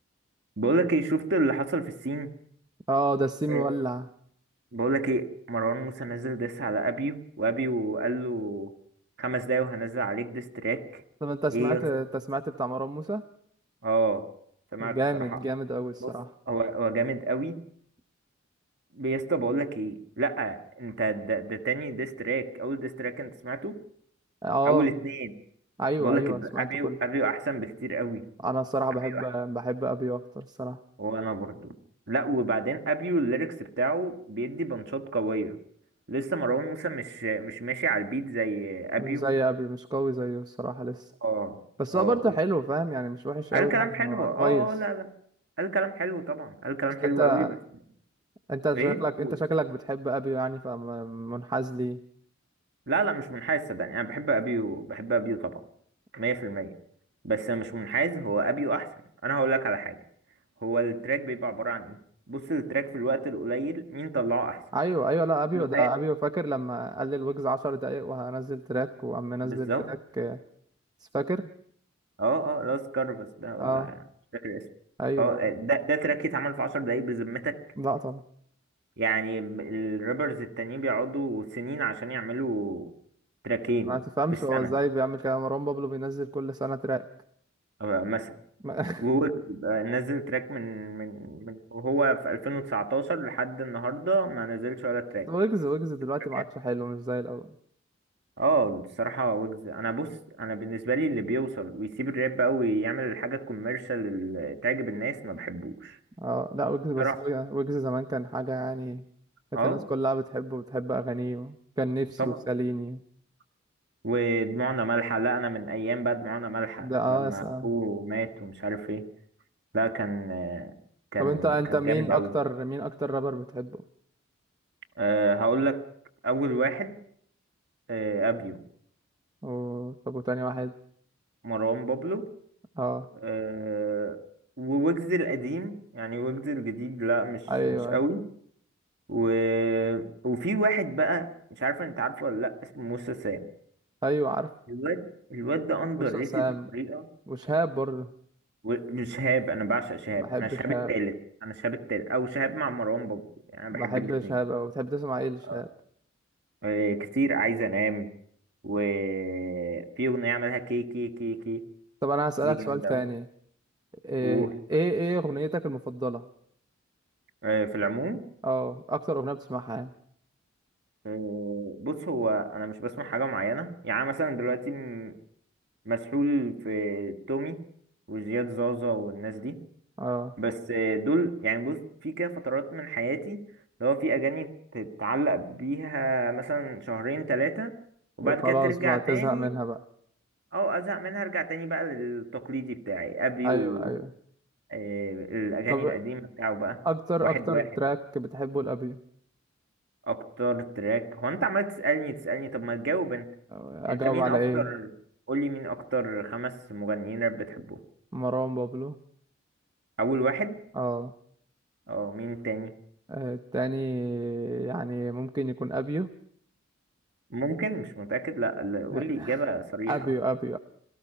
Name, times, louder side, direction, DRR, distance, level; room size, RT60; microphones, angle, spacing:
voice 1, 0.6-2.3 3.5-3.6 4.7-8.7 9.2-11.0 11.5-11.8 13.8-14.2 14.7-15.0 15.3-15.4 16.0-16.1 16.5-17.6 18.9-23.7 24.6-25.3 26.0-28.2 29.0-29.2 31.0-31.7 32.1-35.5 36.1-39.2 41.2-41.6 41.9-42.3 43.5-45.1 45.6-47.5 48.7-49.3 52.9-55.5 56.1-56.7 57.2-58.9 59.2-60.0 60.6-62.0 62.3-64.6 65.5-65.9 69.4-69.9 72.2-73.9 74.4-74.6 75.2-77.6 79.0-82.9 83.4-84.0 84.5-84.7 87.8-88.3 89.0-95.3 96.3-96.4 98.4-106.0 107.0-107.2 109.5-109.8 112.2-112.4 114.0-119.0 119.7-120.7 121.1-122.3 125.0-125.8 126.2-127.0 127.9-128.6 131.4-132.2 133.2-134.2 134.6-138.2 139.1-141.3 141.6-143.4 144.7-147.1 148.6-151.1 151.4-153.2 153.5-154.3 155.5-155.6 156.6-158.1 158.6-161.6 162.4-163.1 164.2-164.5 167.4-168.2 171.0-175.1 175.8-177.6 178.1-179.6 180.4-183.4 183.8-187.7 188.2-189.5 190.5-193.9 194.7-196.8 197.2-197.6 200.1-203.3 203.9-204.9 205.3-207.8 210.0-210.6 211.9-212.7 217.3-220.1, right 3 dB, 60° right, 7 dB, 1.6 m, -29 dB
voice 2, 2.9-4.0 11.2-13.2 14.8-16.3 24.4-24.8 25.8-27.0 28.4-30.8 39.0-41.1 41.8-44.7 47.0-47.5 48.5-52.0 64.7-70.4 71.1-71.5 73.6-73.9 75.0-75.4 77.8-78.2 83.9-87.0 88.6-89.0 95.3-97.4 106.2-109.0 109.6-113.0 116.8-117.7 121.2-123.8 129.4-130.7 132.8-133.1 137.5-138.0 144.0-144.5 146.1-146.7 147.3-148.1 150.2-150.9 153.7-155.7 162.0-163.2 164.0-166.2 168.4-169.9 180.0-180.3 188.2-189.8 193.4-194.1 195.7-196.0 196.8-199.0 203.5-204.7 208.1-209.0 210.8-211.1 213.1-216.1 218.9-219.3 219.9-220.6, right 2 dB, 20° right, 9 dB, 0.7 m, -29 dB
26.5 x 17.5 x 5.6 m, 0.65 s
head